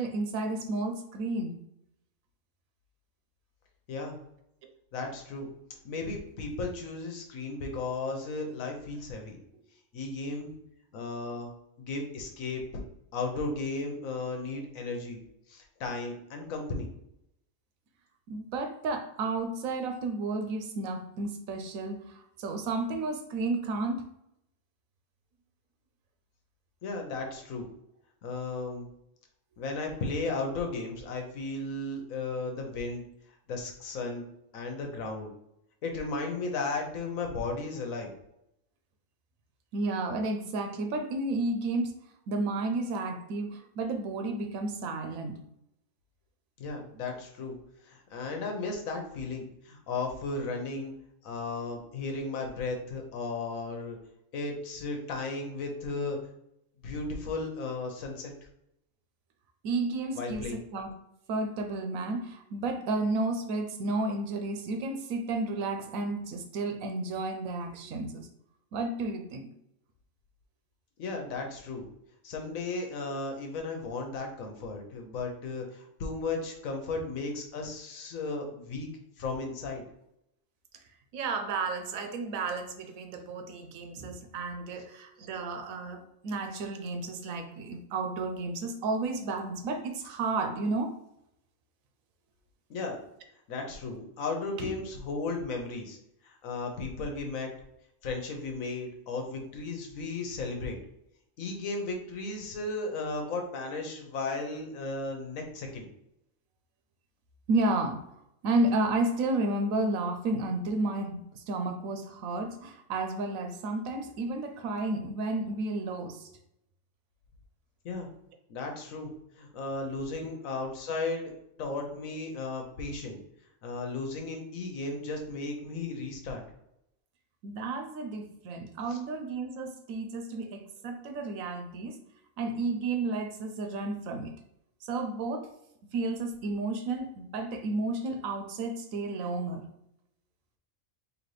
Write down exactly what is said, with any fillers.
inside a small screen. Yeah, that's true. Maybe people choose a screen because uh, life feels heavy. E-game uh, give escape. Outdoor game uh, need energy, time, and company. But the outside of the world gives nothing special. So something on screen can't. Yeah, that's true. Um, when I play outdoor games, I feel uh, the wind, the s- sun, and the ground. It reminds me that uh, my body is alive. Yeah, well, exactly. But in e-games, the mind is active, but the body becomes silent. Yeah, that's true. And I miss that feeling of uh, running, uh, hearing my breath, or it's uh, tying with uh, beautiful uh, sunset E-games while gives a playing. comfortable man, but uh, no sweats, no injuries. You can sit and relax and just still enjoy the actions. What do you think? Yeah, that's true. Someday, uh, even I want that comfort, but uh, too much comfort makes us uh, weak from inside. Yeah, balance. I think balance between the both e-games is and uh, the uh, natural games is like outdoor games is always balance, but it's hard, you know. Yeah, that's true. Outdoor games hold memories. Uh, people we met, friendship we made, or victories we celebrate. E-game victories uh, uh, got vanished while uh, next second. Yeah, and uh, I still remember laughing until my stomach was hurts, as well as sometimes even the crying when we lost. Yeah, that's true. Uh, losing outside taught me uh, patience. Uh, losing in e-game just make me restart. That's the different. Outdoor games us teach us to be accept the realities, and e-game lets us run from it. So both feels us emotional, but the emotional outside stay longer.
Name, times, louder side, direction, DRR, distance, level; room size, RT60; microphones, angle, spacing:
voice 1, 0.0-1.6 4.6-4.7 9.5-9.6 18.3-24.0 39.7-41.9 42.3-45.3 59.6-60.9 61.3-68.3 68.7-69.4 80.7-80.8 81.1-90.9 94.6-94.7 107.5-108.0 108.4-116.3 127.4-132.0 132.4-134.3 134.8-135.5 135.9-139.6, right 2 dB, 85° right, 6 dB, 1.1 m, -32 dB
voice 2, 4.9-5.5 5.8-9.4 9.9-10.5 10.9-11.5 11.8-12.8 13.1-15.2 15.5-16.9 26.8-27.7 28.2-28.9 29.6-33.0 33.5-34.3 34.5-35.3 35.8-38.1 46.6-47.5 47.8-50.9 51.2-54.0 54.3-56.2 56.8-58.3 60.1-60.6 71.0-71.9 72.2-78.9 79.2-79.8 92.7-93.0 93.5-96.0 96.2-97.5 98.0-100.8 101.4-105.9 117.8-118.1 118.5-119.1 119.4-121.3 121.6-123.2 123.6-126.4 128.9-129.0, left 3 dB, 85° left, 2 dB, 1.3 m, -35 dB
4.0 x 2.9 x 3.2 m, 0.80 s
omnidirectional pair, 1.4 m